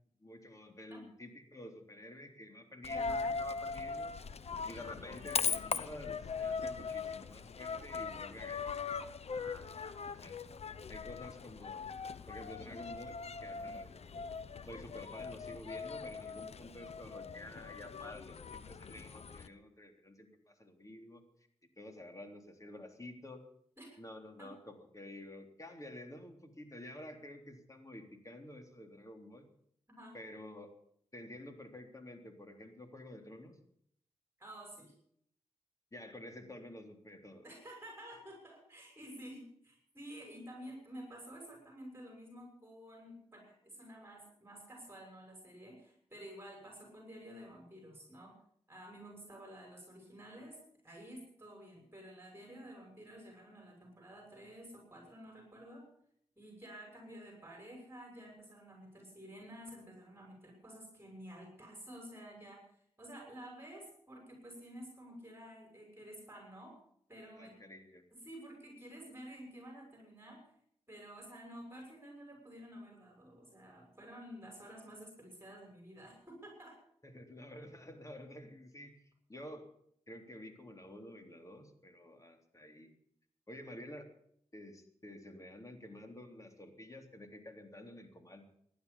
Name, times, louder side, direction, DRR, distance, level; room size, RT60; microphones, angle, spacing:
voice 1, 0.2-4.1 4.7-8.8 9.3-10.4 10.9-11.9 12.3-13.9 14.6-21.2 21.8-23.4 24.0-29.5 30.1-30.7 31.1-33.6 35.9-37.5 67.2-68.0 77.0-78.9 79.3-79.7 80.1-82.9 83.5-84.1 84.5-88.6, left 1 dB, 30° left, 5 dB, 3.6 m, -50 dB
Coin (dropping), 2.8-19.5, left 5 dB, 65° left, 1.0 m, -40 dB
voice 2, 4.9-5.3 23.8-24.0 24.4-24.5 29.9-30.2 34.4-34.9 37.4-48.3 48.7-50.6 50.8-55.9 56.4-62.6 63.0-66.7 67.1-67.6 68.1-70.4 70.9-76.7, equal, 20° right, 1 dB, 6.4 m, -51 dB
15.5 x 11.5 x 7.2 m, 0.69 s
cardioid pair, 50°, 12 cm